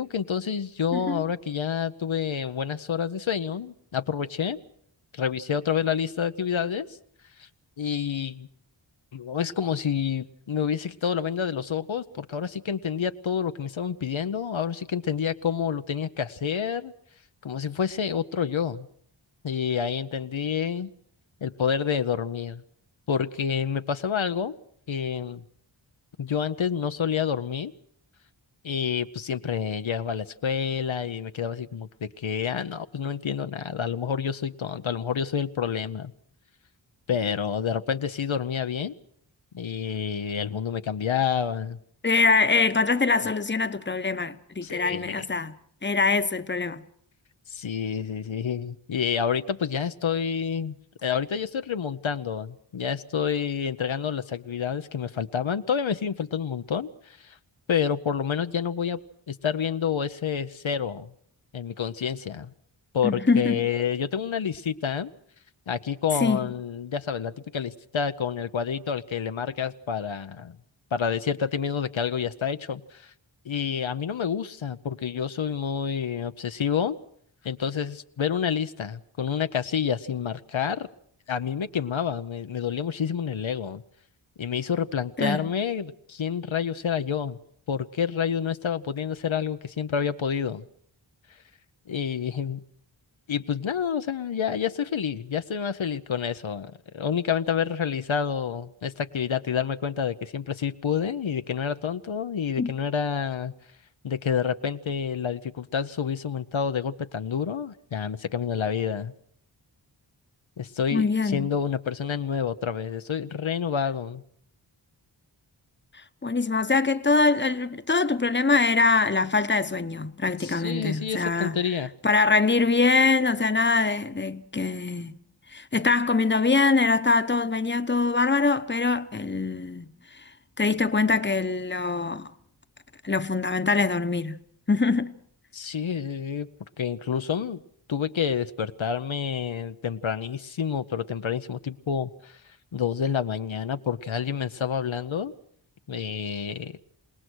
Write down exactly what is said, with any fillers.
que entonces yo, ahora que ya tuve buenas horas de sueño, aproveché, revisé otra vez la lista de actividades y no es como si me hubiese quitado la venda de los ojos, porque ahora sí que entendía todo lo que me estaban pidiendo, ahora sí que entendía cómo lo tenía que hacer, como si fuese otro yo. Y ahí entendí el poder de dormir, porque me pasaba algo que yo antes no solía dormir. Y pues siempre llegaba a la escuela y me quedaba así como de que, ah, no, pues no entiendo nada, a lo mejor yo soy tonto, a lo mejor yo soy el problema. Pero de repente sí dormía bien y el mundo me cambiaba. Eh, eh, encontraste la solución a tu problema, literalmente. O Sí, sea, era eso el problema. sí, sí, sí. Y ahorita pues ya estoy, eh, ahorita ya estoy remontando, ya estoy entregando las actividades que me faltaban. Todavía me siguen faltando un montón, pero por lo menos ya no voy a estar viendo ese cero en mi conciencia, porque yo tengo una listita aquí Sí, con, ya sabes, la típica listita con el cuadrito al que le marcas para, para decirte a ti mismo de que algo ya está hecho. Y a mí no me gusta porque yo soy muy obsesivo, entonces ver una lista con una casilla sin marcar, a mí me quemaba, me, me dolía muchísimo en el ego y me hizo claro. replantearme quién rayos era yo, por qué rayos no estaba pudiendo hacer algo que siempre había podido. Y, y pues nada, o sea, ya, ya estoy feliz, ya estoy más feliz con eso. Únicamente haber realizado esta actividad y darme cuenta de que siempre sí pude y de que no era tonto y de que no era, de que de repente la dificultad se hubiese aumentado de golpe tan duro, ya me está cambiando la vida. Muy Estoy bien. siendo una persona nueva otra vez, estoy renovado. Buenísimo. O sea que todo, el- todo tu problema era la falta de sueño, Sí, prácticamente. O sí, esa sea, tontería. para rendir bien, o sea, nada de, de que estabas comiendo bien, era, estaba todo, venía todo bárbaro, pero el, te diste cuenta que lo, lo fundamental es dormir. Sí, porque incluso tuve que despertarme tempranísimo, pero tempranísimo, tipo dos de la mañana, porque alguien me estaba hablando. eh,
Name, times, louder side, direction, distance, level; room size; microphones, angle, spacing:
voice 1, 0.0-4.6 5.1-7.0 7.4-7.5 7.8-8.5 9.1-16.9 17.4-18.9 19.4-20.9 21.4-22.6 23.1-24.5 24.9-25.4 26.2-27.7 28.6-36.1 37.1-38.9 39.5-41.8 44.6-45.3 47.5-50.8 51.0-57.4 57.7-59.0 59.3-61.1 61.5-62.5 62.9-65.1 65.7-70.6 70.9-73.1 73.4-77.0 77.4-80.9 81.3-83.8 84.4-87.4 87.7-90.7 91.9-92.6 93.3-103.5 104.0-109.1 110.6-114.2 120.4-121.9 135.5-136.5 136.8-137.6 137.9-142.4 142.7-145.3 145.9-146.8, left 7 dB, 80° left, 0.9 m, -28 dB
voice 2, 0.9-1.2 42.0-45.5 45.8-46.8 63.0-63.6 66.2-66.4 85.2-85.5 102.6-102.7 110.9-111.5 115.9-121.6 122.0-125.1 125.5-130.3 130.6-132.3 133.0-134.4 134.7-135.2, left 4 dB, 25° left, 1.0 m, -23 dB
28.0 x 18.0 x 6.3 m
wide cardioid pair, 55°, 46 cm